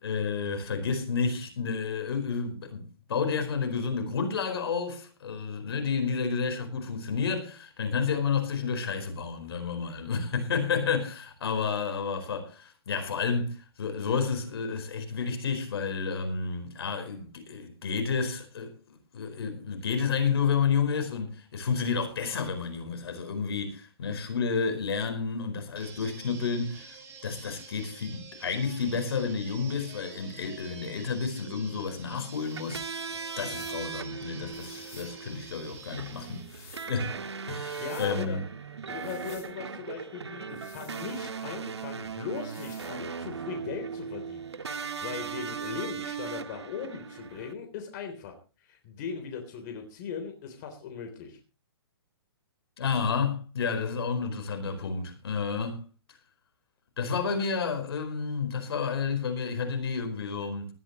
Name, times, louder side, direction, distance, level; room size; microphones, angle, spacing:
voice 1, 0.0-33.0 33.4-36.5 36.9-37.1 37.4-38.4 52.8-55.8 57.0-60.7, left 5 dB, 70° left, 4.6 m, -30 dB
sound 1, 25.8-36.4, right 5 dB, 20° right, 7.4 m, -48 dB
sound 2, 32.3-47.5, right 6 dB, 90° right, 1.8 m, -38 dB
sound 3, 33.3-33.8 34.5-35.1 36.1-37.0 37.5-38.1 38.9-39.5 40.5-41.5 42.4-43.0, left 5 dB, 20° left, 6.5 m, -53 dB
voice 2, 37.8-38.4 38.8-51.4, left 6 dB, 45° left, 3.5 m, -39 dB
19.5 x 13.0 x 3.1 m
hypercardioid pair, 140°, 14 cm